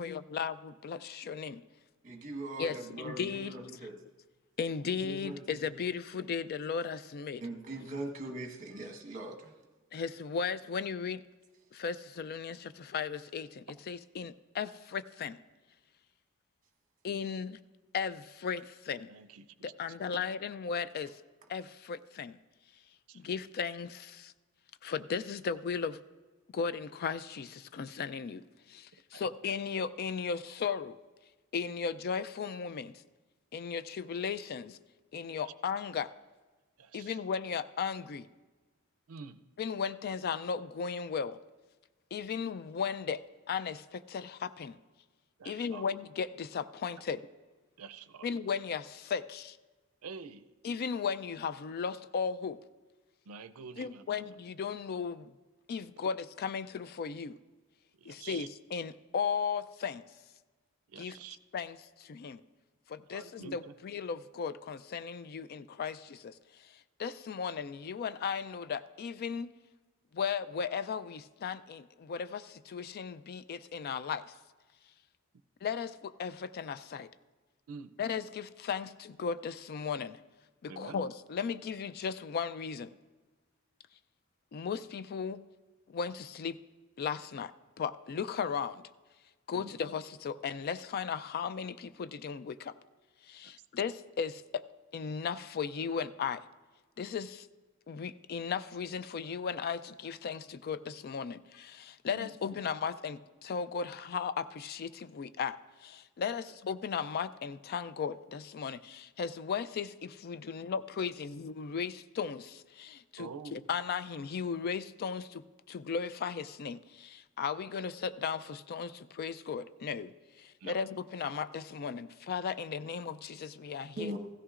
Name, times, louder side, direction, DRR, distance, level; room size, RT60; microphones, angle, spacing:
voice 1, 0.0-1.6 2.6-3.5 4.6-7.4 9.9-11.2 11.7-15.4 17.0-17.6 17.9-19.1 19.6-21.2 21.5-22.4 23.1-24.3 24.8-26.0 26.5-28.4 28.7-31.0 31.5-32.9 33.5-34.8 35.1-36.1 36.9-38.3 39.6-41.4 42.1-43.2 43.5-44.8 45.4-47.2 48.2-49.6 50.6-52.6 53.8-55.3 55.7-57.4 58.1-60.0 61.0-61.2 61.5-62.4 62.9-69.5 70.1-74.3 75.6-77.1 78.0-80.2 80.6-82.9 84.5-85.4 85.9-86.6 87.0-87.5 87.8-88.8 89.5-92.7 93.2-94.6 94.9-96.4 97.0-97.5 97.9-124.1, left 6 dB, 45° left, 14 dB, 0.3 m, -36 dB
voice 2, 2.1-4.0 5.0-5.7 7.4-9.5 124.0-124.2, right 1 dB, 40° right, 2 dB, 1.3 m, -41 dB
voice 3, 19.1-19.7 23.1-23.2 29.1-29.3 35.4-35.5 36.8-37.2 39.1-39.5 45.4-45.8 47.8-48.3 50.0-50.5 53.3-54.0 58.0-58.5 60.9-61.4 63.1-63.7 77.7-77.9 80.7-81.0 89.5-89.8 102.1-102.4 113.2-113.6 120.6-120.8, right 5 dB, 80° right, 14 dB, 0.5 m, -47 dB
16.0 x 14.0 x 2.5 m, 1.3 s
head